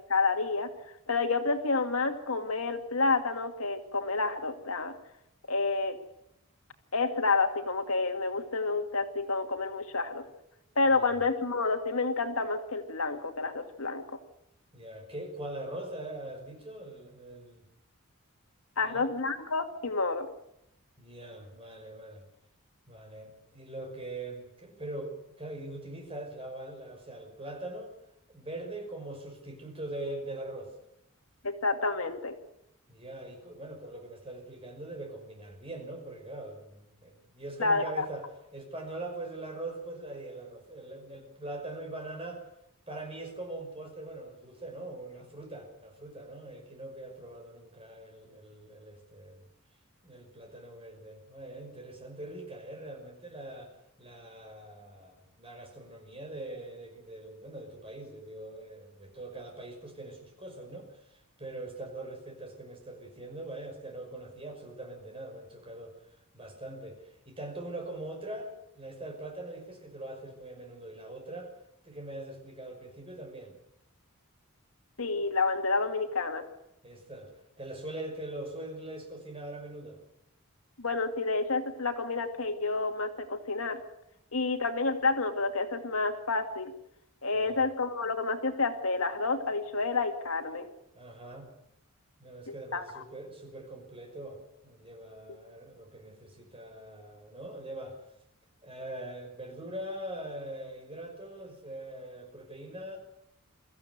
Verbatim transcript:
cada día, pero yo prefiero más comer plátano que comer arroz. O sea, eh, es raro así, como que me gusta, me gusta así como comer mucho arroz. Pero cuando es moro, sí me encanta más que el blanco, que el arroz blanco. Yeah. ¿Qué? ¿Cuál arroz has dicho? El, el... Arroz blanco y moro. Ya, yeah, vale, vale. Vale. Y lo que, que pero claro, y utilizas la, la, o sea, el plátano verde como sustituto de, del arroz. Exactamente. Ya, y bueno, por lo que me estás explicando debe combinar bien, ¿no? Porque claro, yo es que claro. Mi cabeza española, pues el arroz, pues ahí el arroz, el, el plátano y banana, para mí es como un postre, bueno, dulce, ¿no? Una fruta, una fruta, ¿no? Aquí no había probado nunca el, el, el, este, el plátano verde. Bueno, interesante, rica, ¿eh? Realmente la, la, la gastronomía de, de, bueno, de tu país, de, de, de todo, cada país pues tiene sus cosas, ¿no? Pero estas dos recetas que me estás diciendo, vaya, hostia, no conocía absolutamente nada, me han chocado bastante. Y tanto una como otra, la esta del plátano dices que te lo haces muy a menudo, y la otra que me has explicado al principio también. Sí, la bandera dominicana. Esta. ¿Te, la suele, ¿Te lo sueles cocinar a menudo? Bueno, sí, de hecho esa es la comida que yo más sé cocinar. Y también el plátano, pero que eso es más fácil. Eso es como lo que más yo sé hacer, arroz, habichuela y carne. Ajá. No, es que además es súper súper completo, lleva lo que necesita, ¿no? Lleva eh, verdura, eh, hidratos, eh, proteína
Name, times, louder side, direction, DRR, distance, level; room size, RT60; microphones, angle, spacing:
voice 1, 0.1-0.7 1.1-4.9 5.5-6.0 6.9-10.2 10.8-14.0 18.8-20.3 31.4-32.4 37.6-38.1 75.0-76.5 80.8-83.8 84.3-86.7 87.2-90.7 92.5-92.8, left 3 dB, 75° left, 6 dB, 2.3 m, -29 dB
voice 2, 14.7-17.6 18.8-19.2 21.0-22.3 22.9-27.9 28.3-30.8 32.9-42.4 42.9-49.5 50.0-53.7 54.0-71.5 71.8-73.6 76.8-80.0 87.4-87.7 90.9-91.5 92.2-98.0 98.6-103.0, right 1 dB, 25° right, 3 dB, 5.7 m, -42 dB
24.0 x 14.5 x 9.4 m, 0.80 s
head